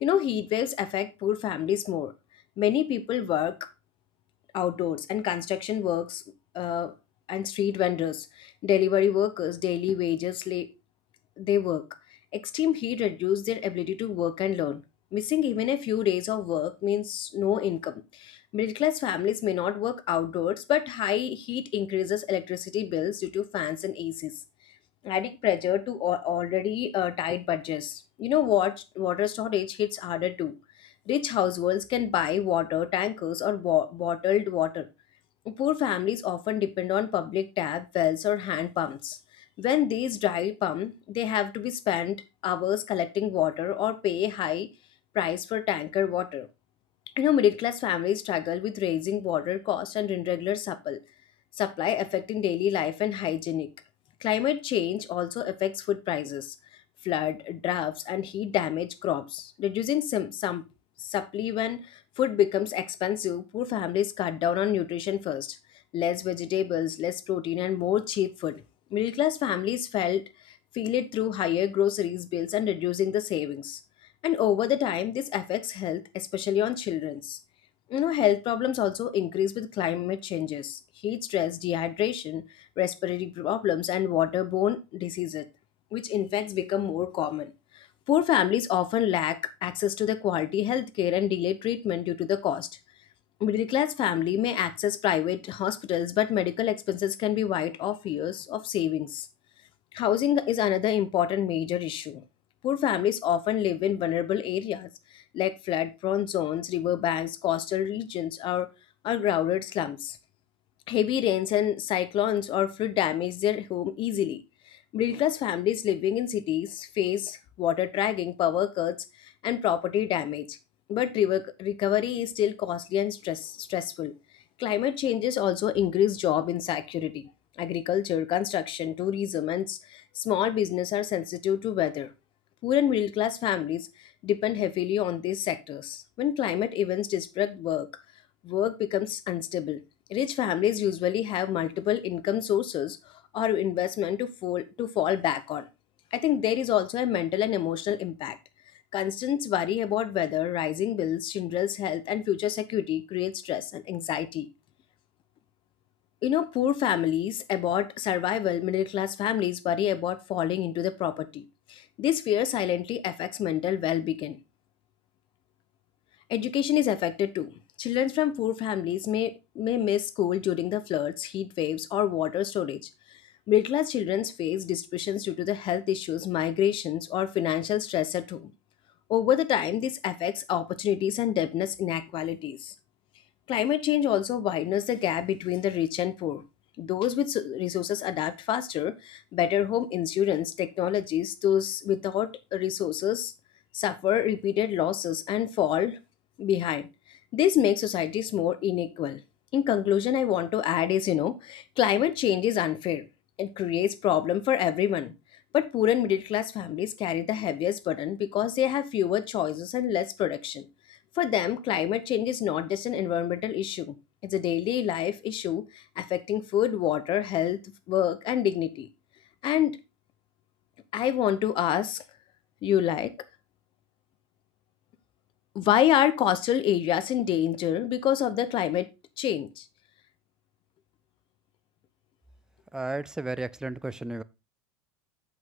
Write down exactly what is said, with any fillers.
You know, heat waves affect poor families more. Many people work outdoors, and construction works uh, and street vendors, delivery workers, daily wages, la- they work. Extreme heat reduces their ability to work and learn. Missing even a few days of work means no income. Middle class families may not work outdoors, but high heat increases electricity bills due to fans and A Cs, adding pressure to al- already uh, tight budgets. You know what? Water storage hits harder too. Rich households can buy water tankers or bo- bottled water. Poor families often depend on public tap wells or hand pumps. When these dry pump, they have to be spent hours collecting water or pay high price for tanker water. You know, middle class families struggle with raising water costs and irregular supple, supply affecting daily life and hygienic. Climate change also affects food prices. Flood, droughts, and heat damage crops, reducing some, some supply when food becomes expensive. Poor families cut down on nutrition first. Less vegetables, less protein, and more cheap food. Middle class families felt feel it through higher groceries bills and reducing the savings, and over the time this affects health, especially on children's. You know, health problems also increase with climate changes. Heat stress, dehydration, respiratory problems, and waterborne diseases, which infects become more common. Poor families often lack access to the quality health care and delay treatment due to the cost. Middle class family may access private hospitals, but medical expenses can be wiped off years of savings. Housing is another important major issue. Poor families often live in vulnerable areas like flood prone zones, riverbanks, coastal regions, or, or crowded slums. Heavy rains and cyclones or flood damage their home easily. Middle class families living in cities face water dragging, power cuts, and property damage. But revo- recovery is still costly and stress- stressful. Climate changes also increase job insecurity. Agriculture, construction, tourism, and s- small business are sensitive to weather. Poor and middle class families depend heavily on these sectors. When climate events disrupt work, work becomes unstable. Rich families usually have multiple income sources or investment to fall, to fall back on. I think there is also a mental and emotional impact. Constant worry about weather, rising bills, children's health, and future security creates stress and anxiety. You know, poor families about survival, middle class families worry about falling into the property. This fear silently affects mental well being. Education is affected too. Children from poor families may, may miss school during the floods, heat waves, or water storage. Middle class children face disruptions due to the health issues, migrations, or financial stress at home. Over the time, this affects opportunities and depthness inequalities. Climate change also widens the gap between the rich and poor. Those with s- resources adapt faster, better home insurance technologies. Those without resources suffer repeated losses and fall behind. This makes societies more unequal. In conclusion, I want to add is, you know, climate change is unfair. It creates problem for everyone. But poor and middle class families carry the heaviest burden because they have fewer choices and less production. For them, climate change is not just an environmental issue, it's a daily life issue affecting food, water, health, work, and dignity. And I want to ask you, like, why are coastal areas in danger because of the climate change? Uh, it's a very excellent question. you-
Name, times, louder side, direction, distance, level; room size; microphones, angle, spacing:
voice 1, 0.0-2.1 2.6-3.7 4.5-6.2 6.5-6.9 7.3-10.7 11.4-11.8 12.3-14.8 15.1-24.3 25.0-30.5 31.1-34.9 35.5-39.2 39.6-44.7 45.1-46.5 47.2-51.0 51.6-53.7 54.2-56.5 57.0-60.6 61.0-65.6 65.9-68.6 68.9-70.2 70.7-73.8 74.2-77.4 77.9-82.4 82.8-85.5 85.9-87.5 88.1-92.7 93.4-99.3 99.9-102.2 102.6-108.7 109.0-110.2 110.9-114.4 114.9-120.6 120.9-124.1 124.6-127.2 127.6-132.1 132.6-133.9 134.2-137.9 138.4-139.8 140.1-143.0 143.3-145.7 146.1-148.4 148.9-154.5 156.2-161.4 161.7-164.4 166.3-167.5 167.8-172.9 173.5-178.5 179.1-182.7 183.5-186.4 186.8-193.3 193.7-196.0 196.4-196.9 197.3-199.2 199.5-203.0 203.4-205.1 205.5-210.7 211.2-213.9 214.2-217.6 217.9-218.9 219.4-219.8 220.9-222.0 222.6-223.1 225.5-228.9 229.2-229.6, left 11 dB, 35° left, 1.0 m, -27 dB
voice 2, 232.7-234.2, right 2 dB, 5° right, 0.4 m, -33 dB
8.0 x 8.0 x 3.7 m
supercardioid pair, 140°, 14 cm